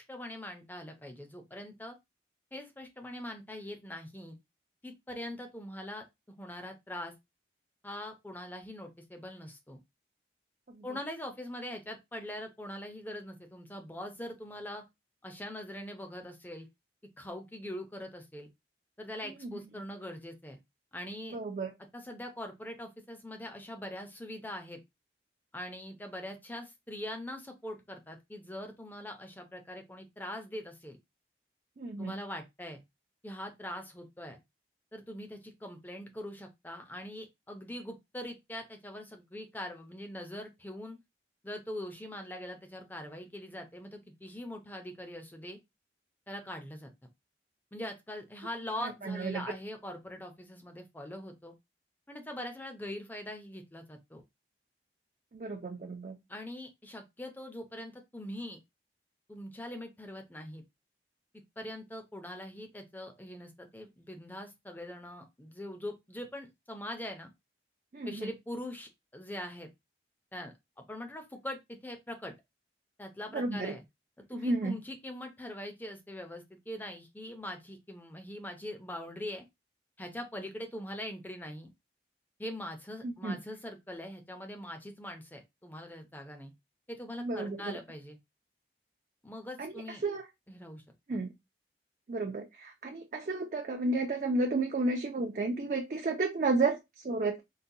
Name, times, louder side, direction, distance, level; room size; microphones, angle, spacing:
voice 1, 0.0-2.0 2.5-4.4 4.8-7.1 7.8-9.8 10.8-14.8 15.2-16.7 17.2-18.5 19.0-20.6 20.9-21.4 21.9-24.8 25.5-31.0 32.0-32.8 33.2-34.4 34.9-41.0 41.4-45.6 46.3-46.9 47.7-51.5 52.1-54.2 56.3-58.6 59.3-60.6 61.6-67.3 68.0-69.7 70.3-70.5 70.9-72.3 73.0-73.8 74.2-79.4 80.0-81.7 82.4-86.5 86.9-88.2 89.2-90.0 90.5-90.8, left 1 dB, 10° left, 0.5 m, -42 dB
voice 2, 21.3-21.7 31.8-32.2 48.8-49.4 55.3-56.2 67.9-68.3 73.3-73.7 74.3-74.8 83.0-83.4 87.2-87.7 89.6-89.7 90.0-90.3 91.1-91.3 92.1-97.4, right 3 dB, 45° right, 0.4 m, -32 dB
3.9 x 2.2 x 2.7 m
head